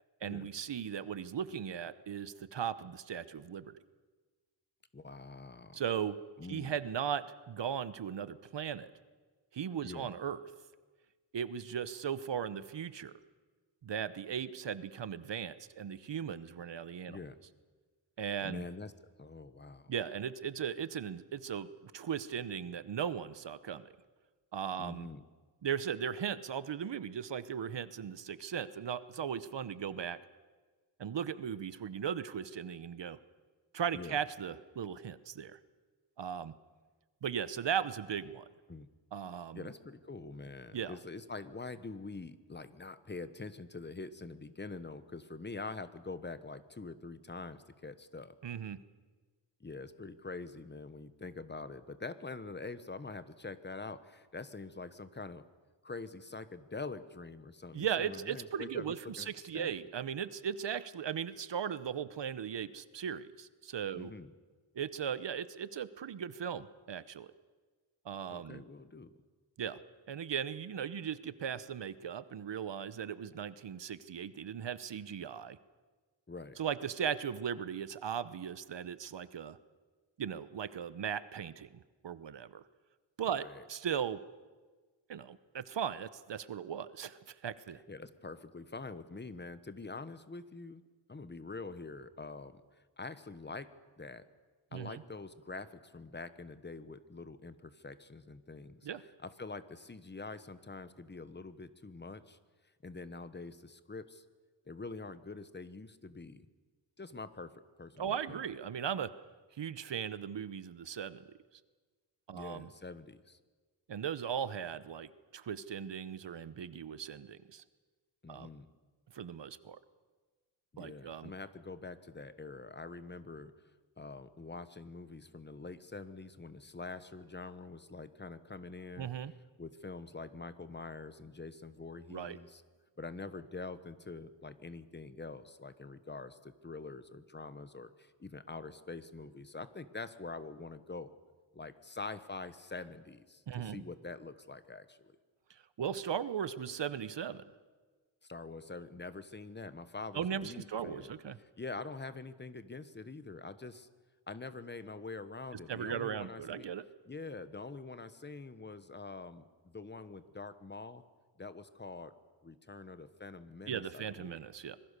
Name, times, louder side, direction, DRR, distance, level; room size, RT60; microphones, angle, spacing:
voice 1, 0.2-3.7 5.7-6.2 6.5-8.9 9.5-10.4 11.3-13.1 13.8-17.2 18.2-18.6 19.9-23.9 24.5-25.1 25.6-30.2 31.0-33.2 33.7-35.6 36.2-36.5 37.2-38.5 39.1-39.7 40.7-41.0 48.4-48.8 57.7-64.1 64.7-67.3 68.0-68.6 69.6-69.8 70.1-75.6 76.6-79.6 80.2-81.7 82.0-82.6 83.2-84.2 85.1-87.8 94.7-95.0 98.8-99.0 108.0-109.1 109.6-111.2 112.3-112.7 113.9-117.6 118.3-118.5 119.1-119.8 120.8-121.3 129.0-129.3 132.1-132.4 143.5-143.8 145.8-147.4 150.1-151.4 155.7-156.8 163.7-164.8, right 8 dB, 70° right, 15 dB, 0.9 m, -37 dB
voice 2, 4.9-5.8 6.4-6.7 9.8-10.1 17.1-17.4 18.4-18.9 19.2-19.9 24.8-25.2 33.9-34.2 38.7-38.9 39.6-48.4 49.6-55.4 55.8-59.3 59.5-59.7 64.0-64.3 68.3-69.2 76.3-76.6 83.3-83.6 87.9-90.8 91.1-93.7 94.0-94.2 94.7-98.9 99.2-102.4 102.8-104.2 104.7-106.5 107.0-108.4 112.3-113.4 118.2-118.7 120.7-123.5 124.0-129.1 129.6-132.6 133.0-141.1 141.5-145.2 148.2-151.1 151.6-153.9 154.3-156.7 157.1-161.0 161.4-162.1 162.4-164.4, left 3 dB, 25° left, 13 dB, 1.1 m, -45 dB
26.0 x 21.5 x 6.7 m, 1.4 s
wide cardioid pair, 140°, 45 cm